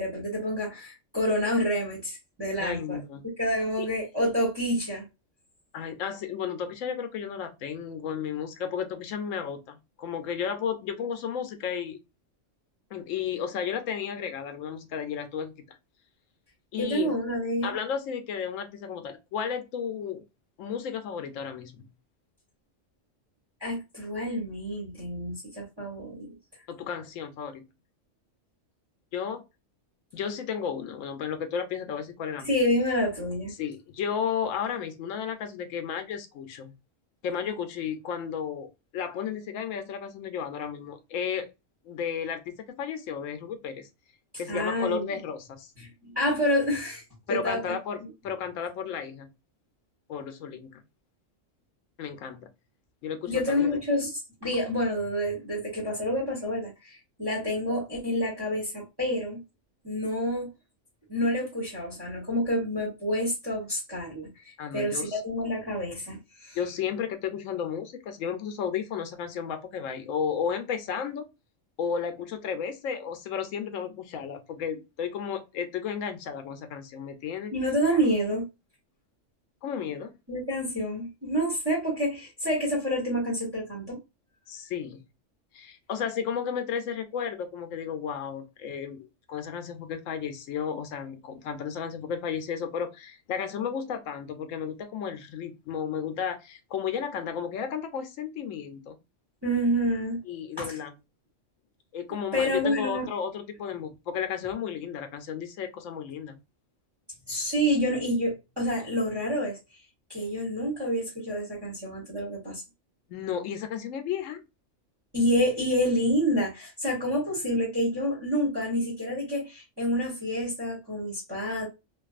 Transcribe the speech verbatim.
De repente te ponga Coronado Remix del Ay, alfa. no. Y queda como que, o Toquilla. Ay, ah, sí, bueno, Tokisha yo creo que yo no la tengo en mi música porque Tokisha me agota. Como que yo la puedo- yo pongo su música y, y, o sea, yo la tenía agregada, alguna música de ella la tuve que quitar. Yo tengo Y una de ella. hablando así de que de un artista como tal, ¿cuál es tu música favorita ahora mismo? Actualmente, música favorita. ¿O tu canción favorita? Yo, yo sí tengo una, bueno, pero lo que tú la piensas te voy a decir cuál es la mía. Sí, dime la tuya. Sí, yo ahora mismo, una de las canciones que más yo escucho, que más yo escucho y cuando la ponen dice, ay, mira, esta es la canción de Joana ahora mismo, es del artista que falleció, de Rubí Pérez, que se llama Color de Ay. Rosas, Ah, pero yo pero estaba cantada por, pensando. pero cantada por la hija, por Zulinka. Me encanta. Yo lo escucho Yo tengo casi, muchos días, bueno, desde, desde que pasó lo que pasó, ¿verdad? La tengo en la cabeza, pero no, no la he escuchado, o sea, no es como que me he puesto a buscarla, ah, no, pero yo, sí la tengo en la cabeza. yo siempre que estoy escuchando música, si yo me puse su audífono, esa canción va porque va ahí, o, o empezando, o la escucho tres veces, o, se- pero siempre tengo que escucharla, porque estoy como, estoy como enganchada con esa canción, ¿me tiene? Y no te da miedo Como miedo. la canción. No sé, porque sé que esa fue la última canción que él cantó. Sí. O sea, sí como que me trae ese recuerdo, como que digo, wow, eh, con esa canción fue que él falleció, o sea, con- cantando esa canción fue que él falleció, eso, pero la canción me gusta tanto, porque me gusta como el ritmo, me gusta como ella la canta, como que ella la canta con ese sentimiento, Ujú. y de verdad, es como, ma- yo Pero tengo bueno, otro, otro tipo de mood, porque la canción es muy linda, la canción dice cosas muy lindas. sí, yo, no- y yo, o sea, lo raro es que yo nunca había escuchado esa canción antes de lo que pasó. No, y esa canción es vieja. Y es, y es linda. O sea, ¿cómo es posible que yo nunca, ni siquiera di que en una fiesta con mis padres,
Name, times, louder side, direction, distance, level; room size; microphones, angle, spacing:
voice 1, 0.0-3.0 3.4-5.0 16.8-17.7 23.6-26.3 32.4-33.5 44.5-45.0 45.8-47.0 47.3-47.6 48.0-48.1 53.3-54.1 54.4-59.4 59.8-60.5 61.1-64.3 64.7-66.6 77.5-78.5 80.3-84.0 99.4-100.2 100.6-100.7 102.3-103.1 107.3-109.6 110.1-112.6 115.1-121.7, equal, 20° right, 0.9 m, -28 dB
voice 2, 2.6-3.2 3.8-3.9 5.7-12.0 12.9-15.5 16.7-17.2 17.6-20.2 20.6-21.8 26.7-27.6 29.1-29.4 30.1-32.5 33.5-36.8 37.2-41.5 41.8-43.9 44.4-45.7 47.3-49.3 50.1-50.7 52.0-52.5 53.0-53.8 64.6-65.2 66.5-71.3 71.8-77.5 79.6-80.1 84.5-85.0 85.5-99.0 100.3-100.9 101.9-106.4 113.1-114.4, left 7 dB, 90° left, 1.0 m, -33 dB
2.5 x 2.3 x 2.3 m
omnidirectional pair, 1.3 m